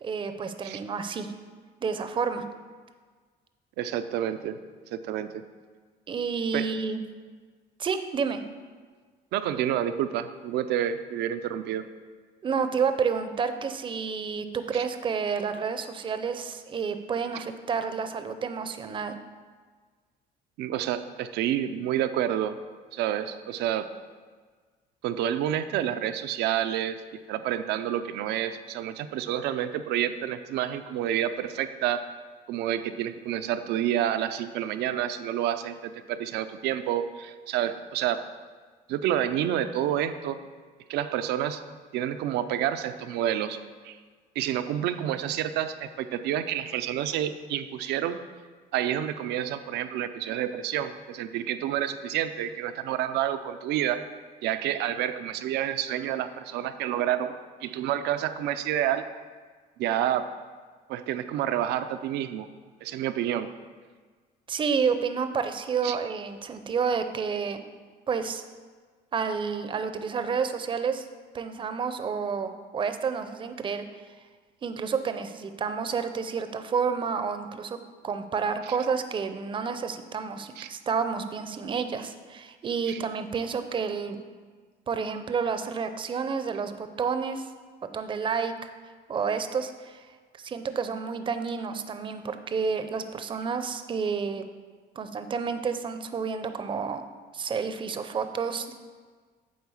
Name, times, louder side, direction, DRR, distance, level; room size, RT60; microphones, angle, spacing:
voice 1, 0.0-1.3 1.8-2.4 6.1-7.0 7.8-8.4 12.4-19.2 64.5-67.6 68.1-68.4 69.1-71.1 71.3-73.8 74.6-77.8 78.0-84.2 84.9-87.5 87.9-88.7 89.1-90.1 90.4-94.4 95.0-97.1 97.3-98.7, right 6 dB, 30° right, 9 dB, 0.6 m, -30 dB
voice 2, 3.8-4.6 4.9-5.3 6.5-6.7 9.3-11.8 14.7-14.8 20.6-22.6 22.9-23.9 25.0-27.0 27.3-32.1 32.5-38.2 38.9-40.4 40.9-41.6 41.9-43.6 43.8-44.0 44.4-48.2 48.7-54.0 54.4-57.3 57.6-59.1 59.8-60.3 60.9-62.5 62.8-63.5 65.8-66.0 80.6-80.7 82.9-83.0, right 11 dB, 85° right, 11 dB, 0.5 m, -29 dB
9.5 x 3.7 x 7.0 m, 1.5 s
cardioid pair, 110°, 17 cm